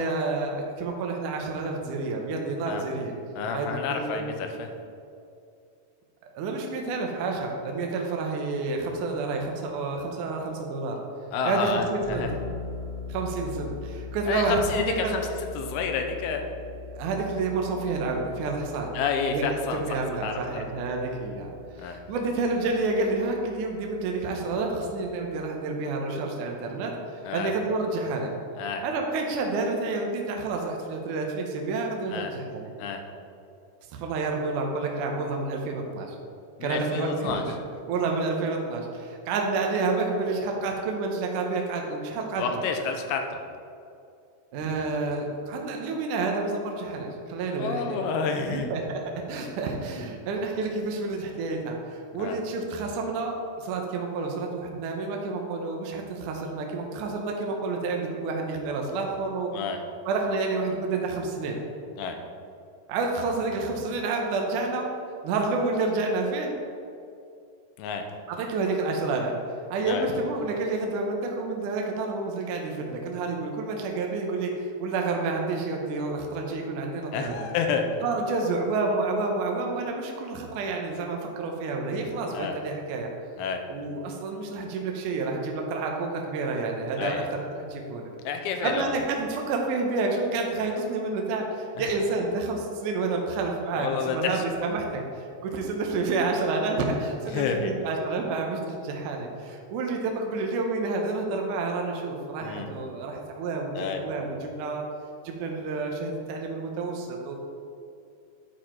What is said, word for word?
آآ كيما نقولوا حنا عشرة آلاف جزيرية، مية دينار آه، جزيرية، آه، هذه نعرف هاي مئة ألف. لا مش مية ألف حاشا، مية ألف راهي خمسة راهي خمسة خمسة خمسة دولار، آه، هذه آه، خمسين سنت، آه، خمسين سنت، كنت آه، والله خمسين هذيك الخمسة ستة الصغيرة هذيك. هذيك اللي مرسوم فيها العبد، فيها الحصان، آه، إي فيها حصان، صح، صح، عرفتها. هذيك هي. آه، مديتها للجالية قال لي ها قلت يا ودي مدي لك عشرة آلاف خصني ندير راح ندير بها ريشارج تاع الانترنت، أنا آه، قلت نرجعها لك. آه، أنا بقيت شادها تاع يا ودي تاع خلاص رحت نتفليكس بها قلت آه، نرجعها لك. آه، استغفر الله يا ربي والله نقول لك عمودها من ألفين واثناش، من كان ألفين واثناش والله من ألفين واثناش قعدنا عليها ما نقبلش حلقات كل ما نتلاقى بها قعد شحال قعدنا. وقتاش قعدت قعدتوا؟ آآ قعدنا اليومين هذا مازال ما رجعهاش، خلينا والله. أنا نحكي لك كيفاش ولات حكايتها، وليت آه، شفت خاصمنا صرات كيما نقولوا صرات واحد النميمة كيما نقولوا مش حتى تخاصمنا كيما تخاصمنا كيما نقولوا تاع كل واحد يحكي راس الآخر آه، وفرقنا يعني واحد المدة تاع خمس سنين. آه، عاود خلاص هذيك الخمس سنين عاودنا رجعنا، النهار الأول اللي رجعنا فيه آه، عطيت له هذيك العشرة آلاف، أيا باش آه، تفوقنا قال لي غدوة منك ومن هذاك النهار هو مازال قاعد يفدنا، كل نهار يقول كل ما نتلاقى به يقول لي والله غير ما عنديش يا ودي خطرة تجي يكون عندنا طار جازوا عوام وعوام وعوام وأنا مش كل خطرة يعني زعما نفكروا فيها ولا هي خلاص فهمت آه، عليها حكاية، آه، وأصلا مش راح تجيب لك شيء راح تجيب لك قرعة كوكا كبيرة يعني هذا آه، أكثر راح تجيبه لك. احكي أما فعلا. أنك أنت تفكر فيه بها شوف كان خايفتني منه تاع يا إنسان أنت خمس سنين وأنا متخلف معاك والله ما سبحان الله تحشم. سامحتك قلت لي سلف لي فيها عشرة آلاف سلف لي فيها عشرة آلاف ما باش ترجعها لي، واللي دابا قبل اليومين هذا نهضر معاه رانا شوف راحت مم. راحت عوام وجات آه، عوام وجبنا جبنا الشهادة التعليم المتوسط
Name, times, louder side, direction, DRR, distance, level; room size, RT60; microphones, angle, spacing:
voice 1, 0.0-3.1 3.5-4.3 6.3-11.0 11.4-12.2 13.1-15.2 16.9-18.9 19.3-19.5 19.9-21.5 21.8-26.9 27.3-28.3 28.8-32.7 33.9-36.2 36.6-37.4 37.9-42.6 44.5-48.1 48.5-49.0 49.3-59.5 60.1-61.6 62.9-64.9 65.2-66.5 68.3-69.3 69.7-77.5 78.0-83.1 83.7-87.2 87.6-88.1 88.6-94.8 95.2-104.8 105.2-107.4, right 3 dB, 80° right, 1 dB, 1.8 m, -29 dB
voice 2, 3.4-4.7 11.3-12.3 14.3-16.5 18.9-20.6 21.8-22.0 27.2-27.5 28.6-28.8 32.1-32.3 32.8-33.0 36.6-37.4 42.4-43.4 47.6-48.7 52.2-52.4 59.5-59.8 62.0-62.2 67.8-68.1 69.9-70.0 77.1-78.1 82.3-82.6 83.4-83.7 87.0-87.3 88.2-89.0 91.8-91.9 93.8-94.4 94.7-94.8 97.3-97.7 98.1-98.2 102.4-102.7 103.7-104.1, left 5 dB, 80° left, 5 dB, 2.5 m, -30 dB
sound 1, 12.0-25.4, left 4 dB, 30° right, 1.7 m, -42 dB
10.5 x 5.0 x 4.4 m, 2.5 s
omnidirectional pair, 4.7 m